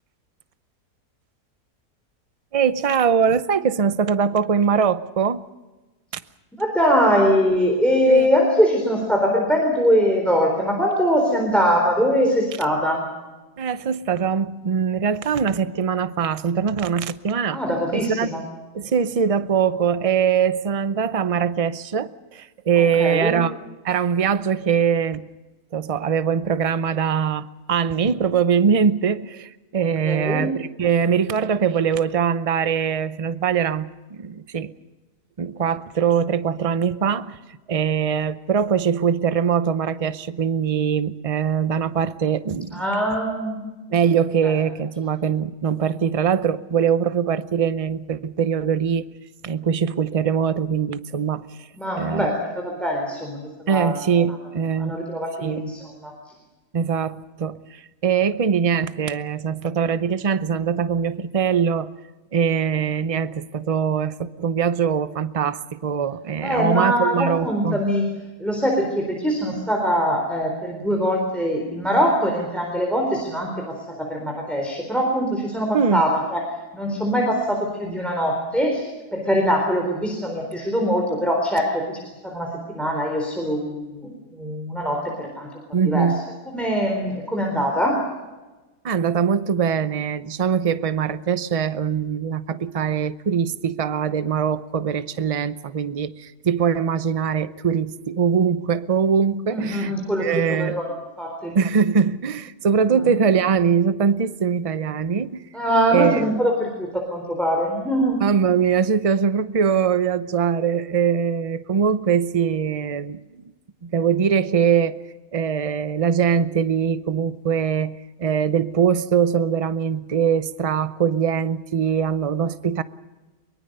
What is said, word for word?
Ehi, ciao, lo sai che sono stata da poco in Marocco? Ma dai, e Sì. anch'io ci sono stata per ben due volte, ma quando sei andata? Dove sei stata? Eh, sono stata mm, in realtà una settimana fa, sono tornata da una settimana Ah, da e sono, pochissimo. sì, sì, da poco, e sono andata a Marrakech Ok. e era, era un viaggio che, non lo so, avevo in programma da anni probabilmente, Ok. eh, perché mi ricordo che volevo già andare, se non sbaglio era, mm, sì, quattro, tre quattro anni fa. Eh, però poi ci fu il terremoto a Marrakech, quindi eh, da una parte Ah, meglio che, che, eh, insomma, che non partì. Tra l'altro volevo proprio partire in quel periodo lì in cui ci fu il terremoto, quindi insomma, ma beh, sei eh, andata bene, insomma, sei eh, stata, sì, ah, hanno eh, ritrovati lì, sì, insomma. esatto. E quindi niente, sono stata ora di recente, sono andata con mio fratello e niente, è stato, è stato un viaggio fantastico. Eh, Eh, ho amato il ma Marocco. raccontami, lo sai perché? Perché io sono stata eh, per due volte in Marocco ed entrambe le volte sono anche passata per Marrakech, però appunto ci sono passata, Mm. cioè non ci ho mai passato più di una notte, per carità, quello che ho visto mi è piaciuto molto, però certo tu ci sei stata una settimana, io solo un- un- una notte, pertanto un po' diverso. E Mhm. come come è andata? È andata molto bene, diciamo che poi Marrakech è mm, la capitale turistica del Marocco per eccellenza, quindi ti puoi immaginare turisti ovunque, ovunque. Mhm, quello sì, lo Eh, vedo infatti. soprattutto Mhm. italiani, ci sono tantissimi italiani. Ah, noi siamo un po' E dappertutto a quanto pare. mamma mia, ci piace proprio viaggiare. E comunque sì, devo dire che eh, la gente lì comunque eh, del posto sono veramente straaccoglienti, hanno un'ospitalità.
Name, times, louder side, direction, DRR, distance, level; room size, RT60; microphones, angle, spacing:
voice 1, 2.5-5.5 8.1-8.3 13.6-17.6 17.9-18.3 18.7-23.5 23.8-25.3 25.7-34.7 35.4-37.4 37.7-42.8 43.9-49.1 49.4-51.5 52.0-52.3 53.7-54.9 55.4-55.6 56.7-61.9 62.3-67.8 75.7-76.0 85.7-86.2 88.8-99.9 100.2-100.8 101.5-105.4 105.9-106.3 108.2-113.4 113.8-115.0 115.3-122.8, right 7 dB, 40° right, 13 dB, 0.4 m, -22 dB
voice 2, 6.6-13.1 17.5-18.4 23.0-23.4 30.0-30.6 42.7-43.6 44.4-44.5 51.8-53.4 53.7-53.9 54.8-56.1 66.4-68.1 68.4-76.4 76.7-85.5 85.8-86.1 86.5-88.0 99.5-100.9 101.2-101.5 102.9-103.0 105.5-108.2, equal, ahead, 1 dB, 4.0 m, -22 dB
23.0 x 22.5 x 6.7 m, 1.2 s
omnidirectional pair, 1.7 m